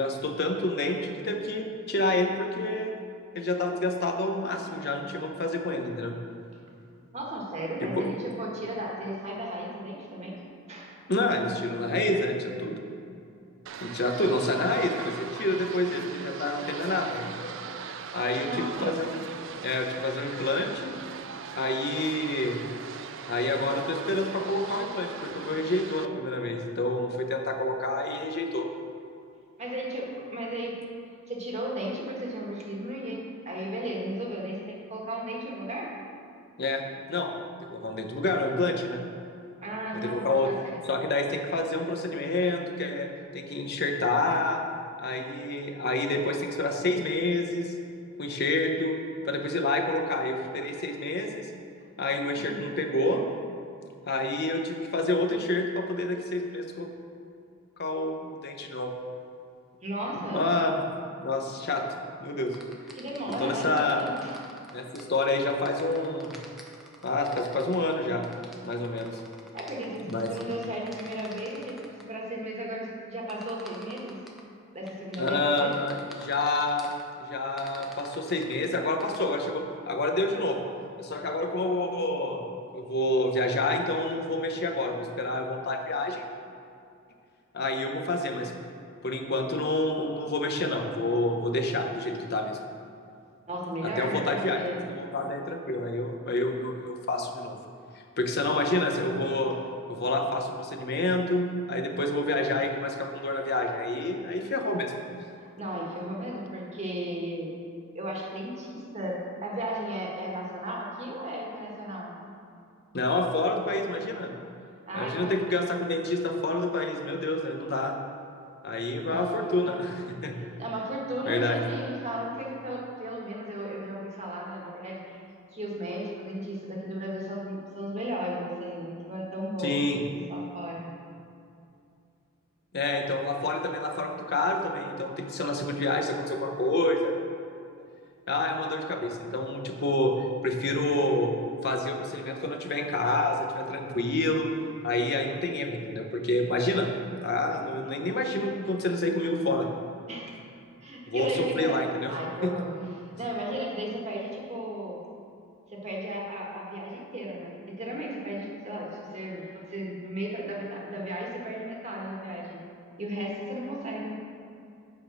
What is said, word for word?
Gastou tanto o Nate que teve que tirar ele porque ele já tava desgastado ao máximo, já não tinha como fazer com ele, entendeu? Nossa, sério? Mas ele, tipo, tira da... ele sai da raiz do Nate também? Não, eles tiram da raiz, ele tira tudo. Ele tira tudo, não sai da raiz, depois você tira depois ele já tá, não tem nada. Aí eu tive que fazer, é, eu tive que fazer um implante, aí... Aí agora eu tô esperando pra colocar o implante, porque o meu rejeitou na primeira vez. Então eu fui tentar colocar e rejeitou. Mas aí, tipo, mas aí você tirou o dente porque você tinha bruxismo e aí beleza, resolveu. Daí você tem que colocar um dente no lugar? É, não, tem que colocar um dente no lugar, no implante, né? Ah, tem que colocar outro. Só que daí você tem que fazer um procedimento, que é, tem que enxertar, aí, aí depois tem que esperar seis meses com enxerto, pra depois ir lá e colocar. Eu esperei seis meses. Aí o meu enxerto não pegou, aí eu tive que fazer outro enxerto para poder daqui seis meses colocar o dente novo. Nossa! Ah, nossa, chato, meu Deus. Que demora. Então nessa, nessa história aí já faz um. Ah, faz quase um ano já, mais ou menos. É porque Mas... você não deu certo a primeira vez, para seis meses agora já passou seis meses? Dessa segunda ah, vez? Já, já passou seis meses, agora passou, agora chegou. Agora deu de novo. Só que agora que eu vou, eu vou viajar, então eu não vou mexer agora, vou esperar eu voltar de viagem. Aí eu vou fazer, mas por enquanto não, não vou mexer não, vou, vou deixar do jeito que tá mesmo. Nossa, melhor. Até eu voltar de viagem, se eu voltar daí tranquilo, aí, eu, aí eu, eu, eu faço de novo. Porque você não imagina, se eu vou, eu vou lá, faço o procedimento, aí depois eu vou viajar e começo a ficar com dor na viagem, aí, aí ferrou mesmo. Não, aí ferrou mesmo, porque eu acho que dentista, a viagem é, é nacional aqui ou é internacional? Não, é fora do país, imagina. Ah, imagina ter que gastar com dentista fora do país, meu Deus, não dá. Aí vai uma fortuna. É uma fortuna, verdade. Assim, falam que pelo, pelo menos eu, eu já ouvi falar na internet que os médicos, os dentistas aqui do Brasil são, são os melhores, assim, não é tão bom. Sim. Lá fora. É, então lá fora também, lá fora é muito caro também, então tem que ser na segunda viagem se acontecer alguma coisa. Ah, é uma dor de cabeça, então, tipo, prefiro fazer o procedimento quando eu estiver em casa, estiver tranquilo, aí, aí não tem erro, entendeu? Porque, imagina, tá? Eu nem, nem imagino acontecendo isso aí comigo fora. Vou sofrer lá, entendeu? Não, imagina que daí você perde, tipo, você perde a, a, a viagem inteira, né? Literalmente, você perde, sei lá, se você, você no meio da, da, da viagem, você perde metade da viagem, e o resto você não consegue.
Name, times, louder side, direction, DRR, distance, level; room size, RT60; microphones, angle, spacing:
voice 1, 0.0-2.9 3.3-6.2 7.8-8.1 11.1-12.8 13.8-17.5 18.1-19.2 19.6-21.0 21.5-22.6 23.3-28.7 36.6-36.8 37.1-37.3 37.7-39.0 40.0-40.5 40.8-43.1 43.3-44.6 45.0-47.7 48.2-49.0 49.2-51.5 52.0-53.2 54.1-56.9 57.8-58.9 60.3-60.8 61.2-61.8 62.2-62.6 63.4-64.0 64.7-66.4 67.0-68.2 68.6-69.2 70.1-70.3 75.2-76.9 77.2-80.6 81.0-82.4 82.7-86.2 87.5-88.5 89.0-92.6 93.8-94.6 94.9-97.6 98.2-99.6 99.9-104.9 112.9-114.3 114.9-117.9 118.6-120.4 121.3-121.6 129.6-130.0 132.7-137.1 138.3-141.3 141.6-144.5 144.8-146.9 147.2-149.7 151.1-152.1 152.4-152.5, left 2 dB, 50° left, 4 dB, 0.9 m, -28 dB
voice 2, 7.1-10.4 10.7-11.0 18.4-19.0 22.7-23.1 26.3-26.5 29.6-30.8 31.3-36.0 39.6-40.8 52.3-52.7 59.8-60.5 62.9-64.5 69.5-74.2 74.7-75.7 93.5-94.9 105.6-107.6 107.9-112.1 114.9-115.4 119.0-119.8 120.6-125.2 125.5-130.9 150.1-150.5 150.8-152.7 153.2-155.0 155.7-162.6 163.0-164.1, right 1 dB, 30° right, -2 dB, 1.5 m, -35 dB
sound 1, 13.7-26.1, right 7 dB, 65° right, 0.4 m, -40 dB
sound 2, 62.5-72.0 73.3-74.4 74.8-77.0 77.6-79.2, equal, ahead, 0.7 m, -48 dB
8.4 x 5.2 x 6.2 m, 2.4 s
head